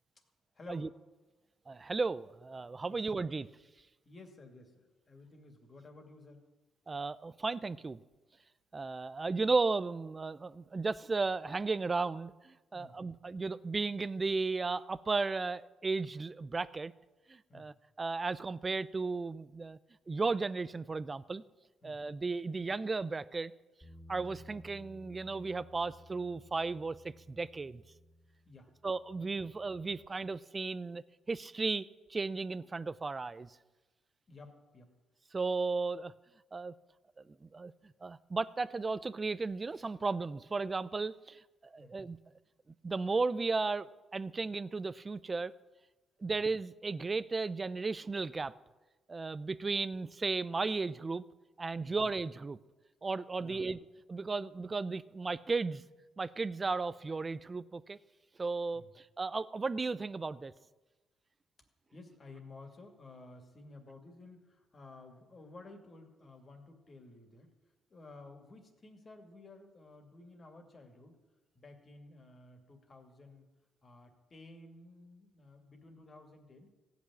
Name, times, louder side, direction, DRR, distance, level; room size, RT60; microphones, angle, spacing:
voice 1, 0.5-0.9 2.9-3.0 4.1-6.4 12.7-13.1 17.5-17.7 21.8-22.0 28.5-28.7 34.3-34.9 41.8-42.0 46.2-46.4 51.7-52.0 53.4-53.6 58.7-58.9 61.9-67.5 67.9-71.2 71.5-73.5 73.8-76.7, left 2 dB, 40° left, 4 dB, 2.4 m, -54 dB
voice 2, 1.7-3.5 6.9-8.0 8.7-16.9 17.3-19.8 20.1-21.4 21.8-23.5 24.1-27.8 28.8-33.6 35.3-36.1 36.5-36.7 37.2-37.7 38.0-41.4 41.7-42.2 42.8-45.5 46.2-48.5 49.1-51.2 51.6-52.6 53.0-53.8 54.1-55.8 56.2-58.0 58.4-60.5, right 3 dB, 30° right, 17 dB, 0.5 m, -35 dB
Bass guitar, 23.8-30.1, equal, 5° left, 2.5 m, -57 dB
15.5 x 6.2 x 9.6 m, 1.2 s
cardioid pair, 90°, 0 cm